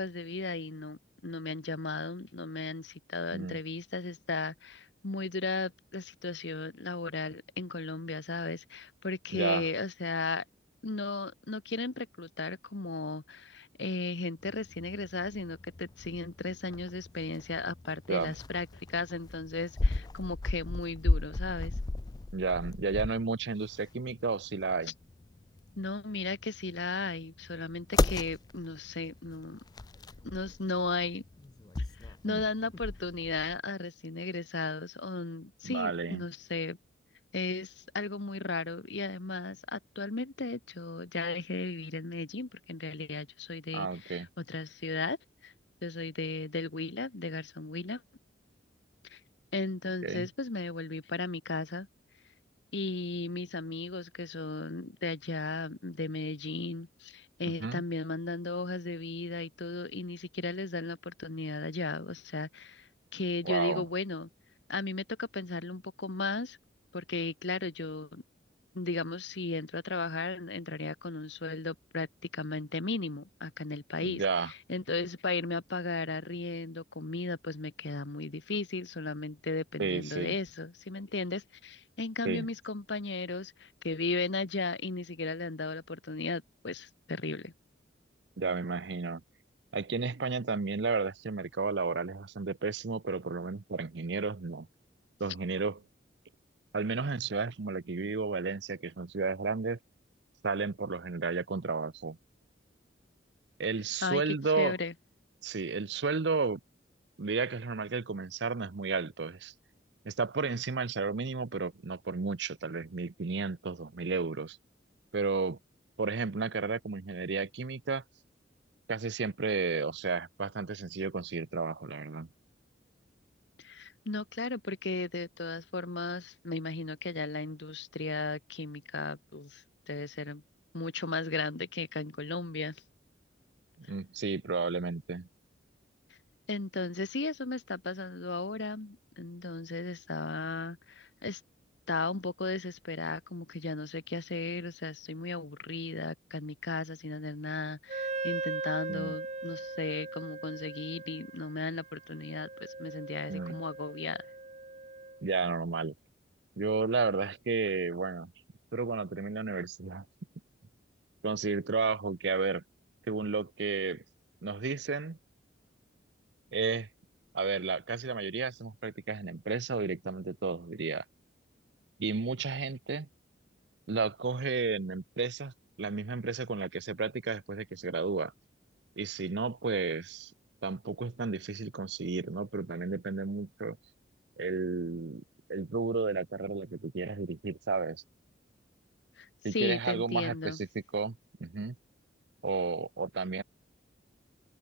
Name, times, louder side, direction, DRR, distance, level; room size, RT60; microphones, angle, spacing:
voice 1, 0.0-10.4 10.8-21.7 25.8-29.6 30.2-31.2 32.2-36.8 37.3-45.2 45.4-45.5 45.8-48.0 49.1-49.2 49.5-51.9 52.7-62.9 63.1-64.3 64.7-66.6 66.9-68.2 68.7-72.1 72.3-74.2 74.7-87.5 104.0-104.2 104.5-104.9 123.6-130.4 130.7-132.8 136.5-141.4 141.9-154.2 189.2-189.3 189.5-190.6, left 3 dB, 70° left, 1.3 m, -35 dB
voice 2, 9.3-9.7 18.1-18.4 22.3-24.9 32.3-32.4 35.6-36.2 43.7-44.3 50.0-50.3 57.5-57.8 63.4-63.8 74.0-74.5 79.8-80.4 82.2-82.5 88.4-89.2 89.7-94.7 95.2-95.8 96.7-99.8 100.4-102.2 103.6-104.7 105.4-106.6 107.2-109.5 110.0-114.6 115.1-115.6 116.0-118.0 118.9-122.3 133.8-135.3 148.9-149.2 153.3-153.6 155.2-155.9 156.6-158.3 158.7-160.0 161.2-162.6 163.1-164.0 164.4-165.2 166.5-166.9 167.3-171.0 172.0-173.1 173.9-178.3 179.0-180.3 180.6-183.8 184.4-185.2 185.5-188.0 189.4-190.7 190.9-191.8 192.4-193.4, right 4 dB, 65° right, 0.7 m, -32 dB
sound 1, 14.4-33.6, left 2 dB, 20° left, 0.4 m, -36 dB
Wind instrument woodwind instrument, 147.9-155.2, right 3 dB, 40° right, 4.1 m, -39 dB
open air
head